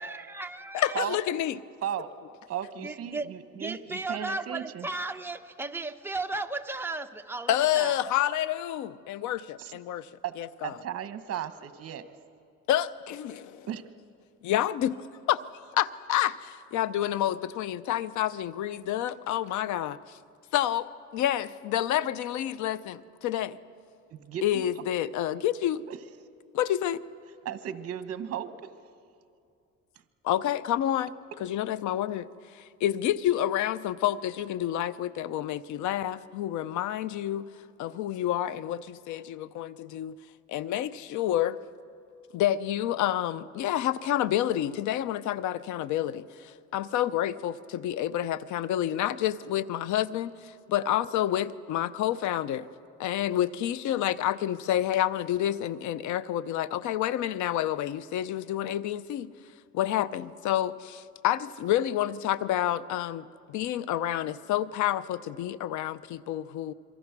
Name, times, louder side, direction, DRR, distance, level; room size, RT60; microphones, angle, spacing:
voice 1, 0.0-1.0 2.8-8.0, right 3 dB, 10° right, 5 dB, 0.9 m, -35 dB
voice 2, 0.7-1.6 7.5-10.1 10.4-10.7 12.7-13.7 14.4-15.0 15.3-15.4 15.7-20.2 20.5-23.6 24.4-25.9 26.5-27.0 30.2-31.1 31.4-37.5 37.8-40.1 40.5-41.6 42.3-52.7 53.0-59.3 59.7-66.7, left 12 dB, 75° left, 17 dB, 0.7 m, -29 dB
voice 3, 2.5-4.9 9.6-9.8 10.2-10.4 10.6-12.0 13.7-13.8 24.1-24.6 25.9-26.0 27.4-28.7, right 9 dB, 55° right, 10 dB, 1.3 m, -35 dB
26.5 x 24.0 x 6.1 m, 2.4 s
cardioid pair, 120°, 30 cm